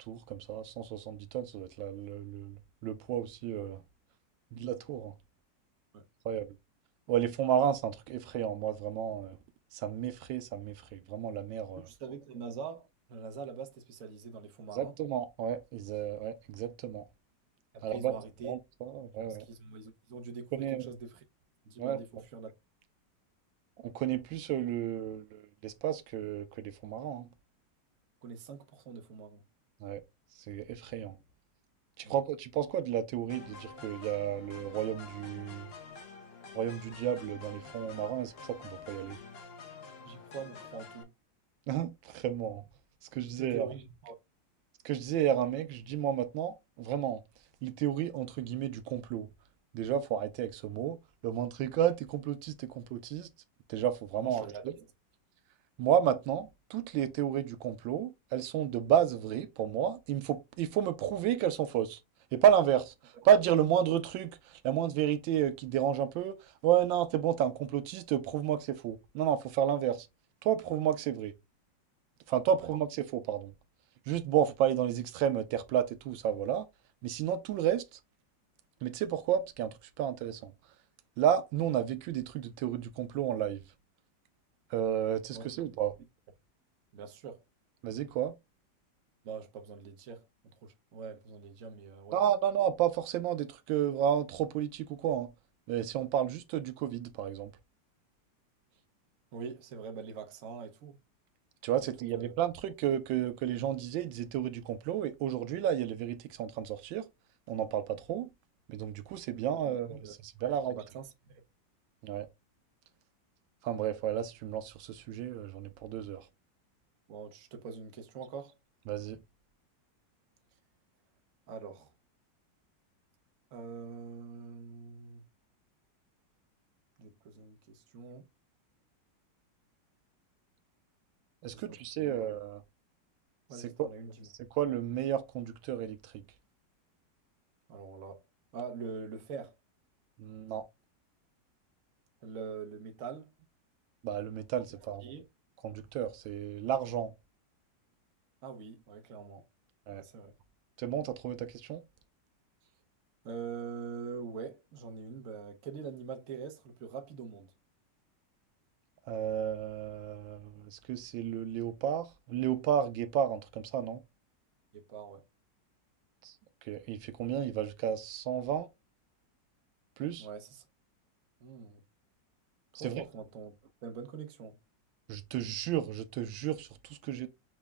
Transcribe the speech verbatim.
tour comme ça, cent soixante-dix tonnes, ça doit être la- le, le- le poids aussi euh, de la tour, hein. Ouais. Incroyable. Ouais, les fonds marins, c'est un truc effrayant. Moi, vraiment, euh, ça m'effraie, ça m'effraie. Vraiment, la mer. euh, Tu savais que la NASA, la NASA là-bas, c'était spécialisé dans les fonds marins. Exactement, ouais, ils, euh, ouais, exactement. À la Après, ils ont base, c'est arrêté vraiment ça, ouais, parce ouais. qu'ils ont, ils ont, ils ont dû On découvrir quelque connaît, chose d'effrayant. Ils ont dit, ouais, merde, il faut fuir là. on connaît plus euh, le, le- l'espace que, que les fonds marins, On connaît cinq pour cent des fonds marins. hein. Ouais, c'est effrayant. Tu crois quoi, tu penses quoi de la théorie de dire qu'il y a le royaume du, royaume du diable dans les fonds marins et c'est pour ça qu'on ne peut pas y aller? J'y crois, mais je crois en tout. Vraiment. Ce que je Toutes ces disais, théories, j'y crois. ce que je disais hier à un mec, je dis moi maintenant, vraiment, les théories entre guillemets du complot. Déjà, faut arrêter avec ce mot. Le moindre truc, ah, t'es complotiste, t'es complotiste. Déjà, faut Moi, je vraiment suis arrêter. réaliste. Moi, maintenant, toutes les théories du complot, elles sont de base vraies pour moi. Il me faut, il faut me prouver qu'elles sont fausses. Et pas l'inverse. Pas dire le moindre truc, la moindre vérité euh, qui te dérange un peu. Ouais, non, t'es bon, t'es un complotiste, prouve-moi que c'est faux. Non, non, faut faire l'inverse. Toi, prouve-moi que c'est vrai. Enfin, toi, prouve-moi que c'est faux, pardon. Juste, bon, faut pas aller dans les extrêmes, euh, terre plate et tout, ça, voilà. Mais sinon, tout le reste. Mais tu sais pourquoi? Parce qu'il y a un truc super intéressant. Là, nous, on a vécu des trucs de théorie du complot en live. Euh, tu sais ce que Ouais. c'est ou pas? Bien sûr. Vas-y, quoi? Bah, j'ai pas besoin de les dire. Pas trop. Ouais, pas besoin de les dire, mais euh, ouais. Non, non, non, pas forcément des trucs euh, vraiment trop politiques ou quoi, hein. Mais si on parle juste du Covid, par exemple. Oui, c'est vrai, bah, les vaccins et tout. Tu vois, Les c'était, il y trucs. avait euh, plein de trucs que, que- que les gens disaient, ils disaient théorie du complot, et aujourd'hui, là, il y a les vérités qui sont en train de sortir. On n'en parle pas trop, mais donc du coup, c'est bien, euh, le- c'est c'est bien la Les règle. vaccins, c'est vrai. Ouais. Enfin bref, ouais, là, si tu me lances sur ce sujet, euh, j'en ai pour deux heures. Bon, je te pose une question encore. Vas-y. Alors, euh, je vais te poser une question. Est-ce que Laisse-moi tu sais, trouver. euh, Vas-y, c'est si t'en quoi, as une, dis-moi. c'est quoi le meilleur conducteur électrique? Alors là. Ah, le, le fer, Non. le, le métal, Bah, le métal, c'est pas un l'acier. conducteur, c'est l'argent. Ah oui, ouais, clairement. Ouais, Ouais. c'est vrai. C'est bon, t'as trouvé ta question? Euh, ouais, j'en ai une. Bah, quel est l'animal terrestre le plus rapide au monde? Euh, est-ce que c'est le léopard? Léopard, guépard, un truc comme ça, non? Guépard, ouais. Ok. Et il fait combien? Il va jusqu'à cent vingt? Plus? Ouais, c'est ça. Hmm. Trop C'est vrai? fort, maintenant. T'as une bonne connexion. Je te jure, je te jure sur tout ce que j'ai.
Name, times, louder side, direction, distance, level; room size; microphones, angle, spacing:
voice 1, 0.0-3.8 4.5-5.1 6.2-6.5 7.1-9.4 9.7-11.8 14.7-17.0 17.8-18.2 18.4-19.4 20.5-20.8 21.8-22.0 23.8-27.3 29.8-30.0 30.5-31.2 32.0-35.7 36.5-39.2 41.7-42.6 43.1-43.7 44.8-47.2 47.6-49.3 49.7-53.3 53.7-54.7 55.8-62.0 62.3-70.1 70.4-71.3 72.3-73.5 74.1-76.7 77.0-78.0 78.8-80.5 81.2-83.6 84.7-85.9 87.8-88.3 92.1-95.3 95.7-97.5 101.6-107.1 107.5-108.3 108.7-110.8 112.0-112.3 113.6-116.2 118.9-119.2 131.4-132.6 133.5-133.9 134.5-136.1 140.2-140.6 144.0-145.0 145.6-147.1 149.9-150.0 150.8-151.8 159.1-164.0 166.2-166.3 166.7-168.7 170.0-170.3 172.8-173.0 175.1-177.3, right 10 dB, 90° right, 1.3 m, -31 dB
voice 2, 11.8-14.9 17.7-18.6 18.9-21.2 21.6-22.1 22.3-22.5 28.2-29.4 32.0-32.2 40.0-41.1 43.4-44.1 54.2-54.9 72.6-72.7 85.3-85.5 86.9-87.4 89.2-92.2 99.3-101.0 102.1-102.3 109.3-110.1 110.4-111.4 117.1-118.5 121.5-121.9 123.5-125.2 127.0-128.3 131.5-132.1 133.5-134.3 137.7-138.2 138.5-139.5 142.2-143.3 145.0-145.2 148.4-149.4 149.9-150.3 153.2-157.5 164.7-165.2 170.2-170.6 171.4-171.8 172.7-173.5 173.8-174.6, right 6 dB, 55° right, 1.0 m, -44 dB
sound 1, 33.3-41.0, left 5 dB, 65° left, 0.6 m, -48 dB
6.0 x 2.2 x 3.4 m
omnidirectional pair, 2.0 m